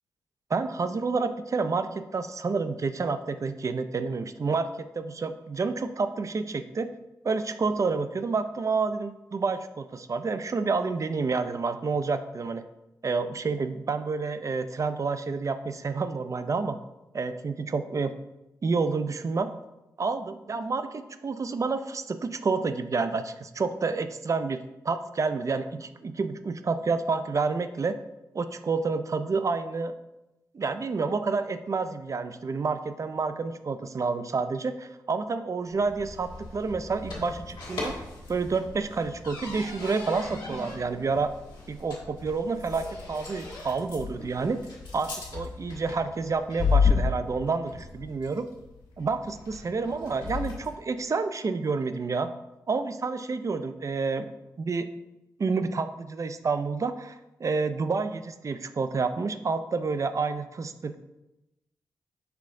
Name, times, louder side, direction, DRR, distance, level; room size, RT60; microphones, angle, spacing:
voice 1, 0.5-4.7 5.0-6.9 7.2-12.6 13.0-16.8 17.1-18.1 18.6-19.5 20.0-27.9 28.3-29.9 30.5-38.0 38.3-41.3 41.7-44.6 44.9-48.5 49.0-52.3 52.7-54.3 54.6-54.9 55.4-61.0, right 4 dB, 40° right, 10 dB, 0.4 m, -29 dB
sound 1, 35.7-50.8, left 5 dB, 70° left, 1.5 m, -33 dB
5.8 x 2.4 x 3.7 m, 0.94 s
supercardioid pair, 45°, 8 cm